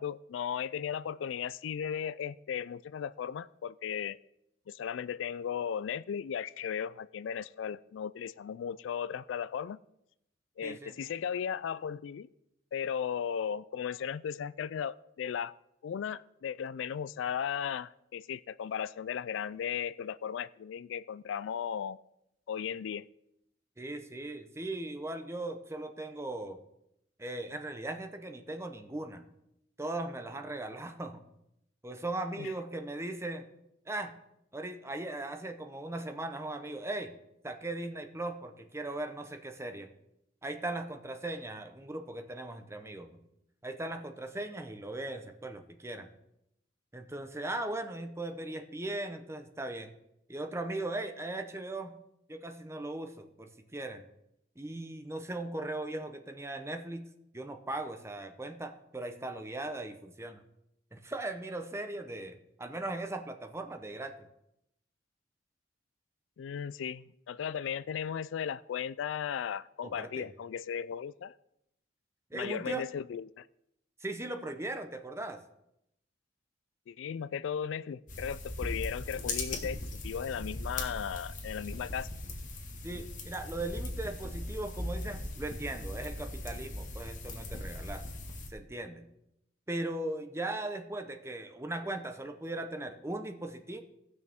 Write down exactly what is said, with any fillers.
tú, no he tenido la oportunidad así de ver este, muchas plataformas porque yo solamente tengo Netflix y H B O aquí en Venezuela. No utilizamos mucho otras plataformas. Este, sí, sí. sí sé que había Apple T V, pero como mencionas tú, sabes, creo que de la, una de las menos usadas que existe a comparación de las grandes plataformas de streaming que encontramos hoy en día. Sí, sí, sí, igual yo solo tengo, eh, en realidad gente que ni tengo ninguna, todas me las han regalado, pues son amigos que me dicen, ah, ahorita, ayer, hace como una semana un amigo, hey, saqué Disney Plus porque quiero ver no sé qué serie, ahí están las contraseñas, un grupo que tenemos entre amigos, ahí están las contraseñas y lo ven, después lo que quieran, entonces, ah, bueno, ahí puedes ver E S P N, entonces está bien, y otro amigo, hey, hay H B O, yo casi no lo uso, por si quieren. Y no sé, un correo viejo que tenía de Netflix, yo no pago esa cuenta, pero ahí está logueada y funciona. Entonces miro series de, al menos en esas plataformas, de gratis. Mm, sí, nosotros también tenemos eso de las cuentas compartidas, aunque se dejó de usar, eh, mayormente se utiliza. Sí, sí, lo prohibieron, ¿te acordás? Sí, más que todo Netflix, creo que prohibieron que era un límite de dispositivos en la misma, en la misma casa. Sí, mira, lo del límite de dispositivos, como dicen, lo entiendo, es el capitalismo, pues esto no es de regalar, se entiende. Pero ya después de que una cuenta solo pudiera tener un dispositivo,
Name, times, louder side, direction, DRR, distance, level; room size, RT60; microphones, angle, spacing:
voice 1, 0.0-4.2 4.7-9.8 10.6-12.3 12.7-15.5 15.8-22.0 22.5-23.0 32.4-32.5 66.4-71.3 72.3-73.5 76.9-79.8 80.0-82.1, left 8 dB, 85° left, 19 dB, 0.3 m, -36 dB
voice 2, 10.6-10.9 23.8-26.6 27.2-29.3 29.8-31.2 31.8-33.5 33.9-34.1 34.5-37.1 37.4-39.9 40.4-43.2 43.6-46.1 46.9-49.9 50.3-52.0 52.3-54.0 54.6-57.1 57.3-60.4 60.9-64.1 69.8-70.3 72.3-72.9 74.0-75.4 82.8-88.1 88.5-89.1 89.7-93.8, right 2 dB, 15° right, 7 dB, 0.8 m, -38 dB
sound 1, 78.1-88.5, left 2 dB, 45° left, 1.5 m, -39 dB
18.0 x 6.4 x 3.5 m, 0.81 s
head